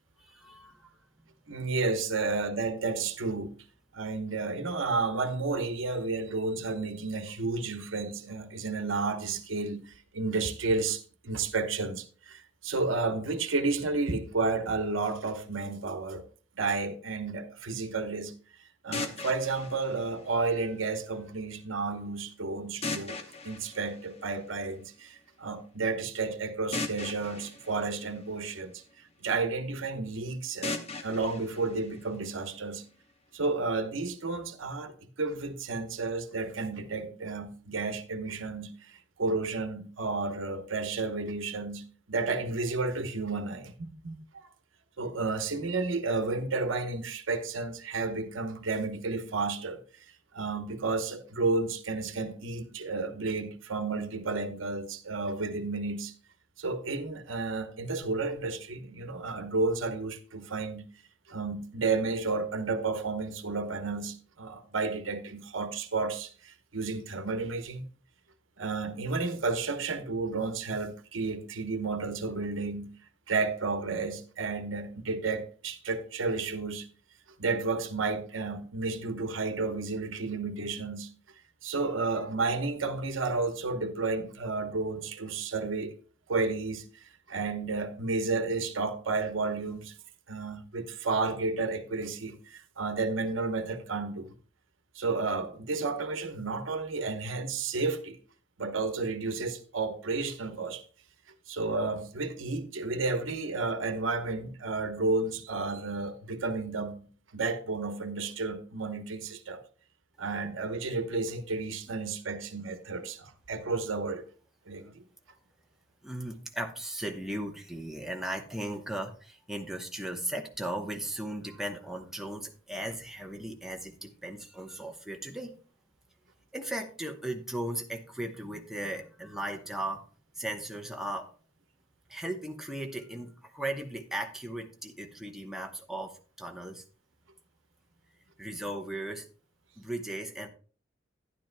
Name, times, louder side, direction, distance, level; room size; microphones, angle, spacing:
voice 1, 0.2-0.9 111.9-112.4 113.0-113.1 116.0-125.5 126.5-130.0 130.4-131.3 132.1-136.8 138.4-139.2 139.8-140.5, right 1 dB, ahead, 0.9 m, -37 dB
voice 2, 1.5-3.5 3.9-16.2 16.6-18.4 18.8-28.8 29.2-32.8 33.3-44.5 45.0-49.8 50.3-56.1 56.6-60.9 61.3-67.8 68.6-72.9 73.3-76.9 77.4-81.1 81.6-85.9 86.3-86.8 87.3-89.9 90.3-94.3 94.9-98.2 98.6-100.8 101.5-107.1 107.3-109.6 110.2-114.2 114.7-115.0, right 3 dB, 85° right, 1.0 m, -32 dB
sound 1, 18.9-20.9 22.8-24.8 26.7-28.9 30.6-32.6, left 3 dB, 30° left, 1.0 m, -39 dB
12.5 x 10.5 x 2.2 m
head